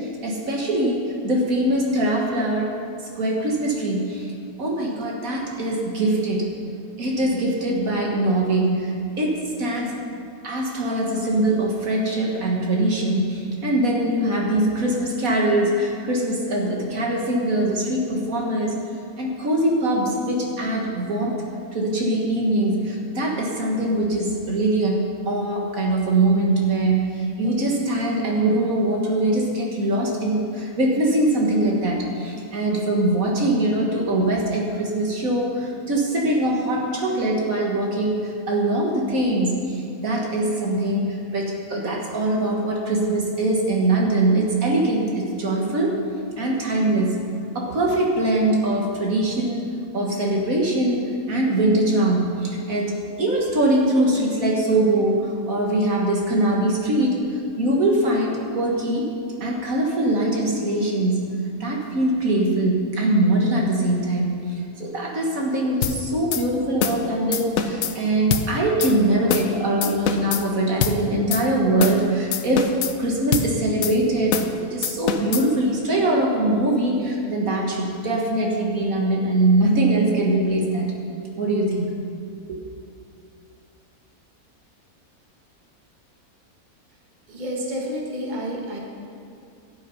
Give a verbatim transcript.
Especially the famous Taraflar Square Christmas tree. Oh my god, that is gifted. It is gifted by Norway. It stands as tall as a symbol of friendship and tradition. And then you have these Christmas carols, Christmas uh, the, the carol singers, the street performers, and cozy pubs which add warmth to the chilly evenings. That is something which is really an awe kind of a moment where you just stand and you don't know what to do. You just get lost in witnessing something like that. And from watching, you know, to a West End Christmas show to sipping a hot chocolate while walking along the Thames, that is something which uh, that's all about what Christmas is in London. It's elegant, it's joyful, and timeless. A perfect blend of tradition, of celebration, and winter charm. And even strolling through streets like Soho, or we have this Carnaby Street, you will find quirky and colorful light installations that feel playful and modern at the same time. So that is something which is so beautiful about London, and I can never get uh, you know, enough of it. I think the entire world, if Christmas is celebrated just so beautifully, straight out of a movie, then that should definitely be London, and nothing else can replace that. What do you think? Yes, definitely. I, I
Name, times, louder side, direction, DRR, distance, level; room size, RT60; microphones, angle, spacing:
voice 1, 0.2-2.7 3.2-4.3 4.6-6.5 7.0-9.9 10.4-18.8 19.2-21.4 21.7-46.0 46.4-47.2 47.6-49.6 49.9-51.0 51.3-59.1 59.4-72.7 73.0-74.4 74.7-80.9 81.4-81.9 82.5-82.6, right 1 dB, 65° right, -1 dB, 1.9 m, -22 dB
sound 1, 65.8-66.0 66.3-66.4 66.8-67.0 67.3-67.9 68.3-68.5 68.8-68.9 69.3-69.5 69.8-70.4 70.8-71.0 71.3-71.4 71.8-72.0 72.3-72.9 73.3-73.5 73.8-73.9 74.3-74.5 74.8-75.4, left 8 dB, 65° left, 1.1 m, -24 dB
voice 2, 87.3-88.8, equal, 30° right, -1 dB, 1.6 m, -29 dB
13.5 x 8.4 x 5.6 m, 2.4 s
omnidirectional pair, 1.6 m